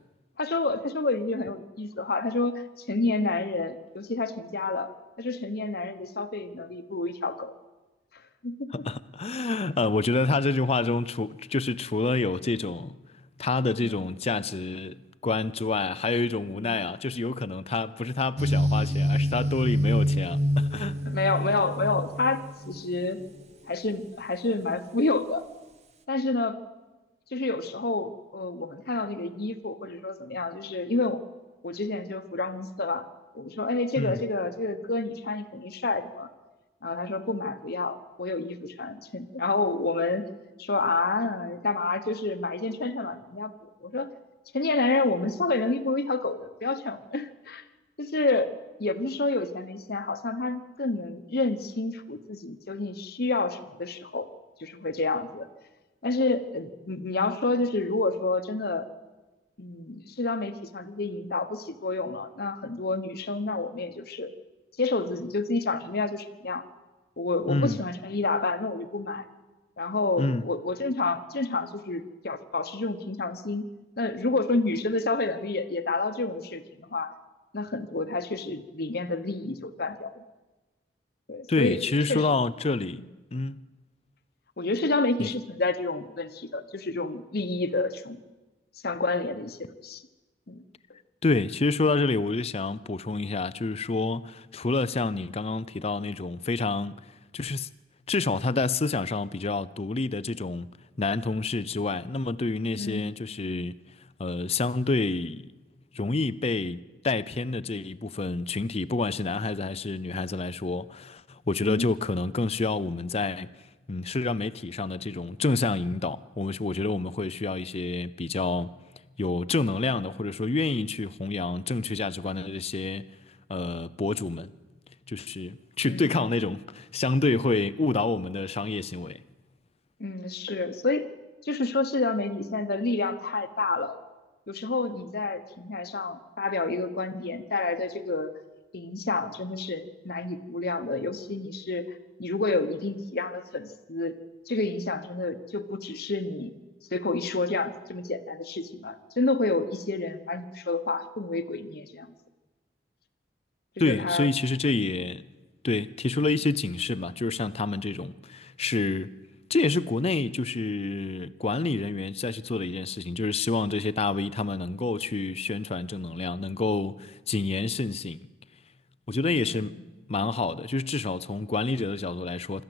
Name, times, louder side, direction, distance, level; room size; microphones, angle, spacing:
voice 1, 0.4-2.6 2.9-4.9 5.2-7.5 8.4-8.9 13.8-14.0 16.5-16.8 21.0-23.2 23.7-25.4 26.1-26.6 27.3-31.2 31.6-33.1 33.3-36.3 36.8-40.3 40.6-44.1 44.5-47.6 48.0-48.5 48.8-54.3 54.6-55.5 56.0-58.9 59.6-64.3 64.8-66.6 67.2-69.2 69.8-73.7 74.0-77.1 77.5-80.2 81.3-81.8 82.1-82.4 83.0-83.1 84.6-88.2 88.8-90.0 90.5-90.6 102.8-103.0 111.6-111.9 125.8-126.2 130.0-131.1 131.4-134.0 134.5-138.3 138.7-141.9 142.2-144.2 144.5-146.5 146.9-152.1 153.8-154.3 154.8-155.0 169.4-169.8, left 3 dB, 60° left, 1.1 m, -29 dB
voice 2, 8.7-13.0 13.4-15.0 15.2-21.0 34.0-34.2 67.5-67.8 70.2-70.5 81.5-83.0 83.3-83.6 85.2-85.3 91.2-97.0 97.3-97.7 98.1-100.7 101.0-103.7 104.2-105.5 105.9-113.5 113.9-118.7 119.2-123.0 123.5-124.5 125.1-129.2 153.8-155.2 155.6-159.1 159.5-168.2 169.1-169.8 170.1-172.6, left 3 dB, 35° left, 0.6 m, -28 dB
sound 1, 18.4-23.0, equal, 40° right, 1.3 m, -26 dB
25.0 x 13.5 x 7.9 m
head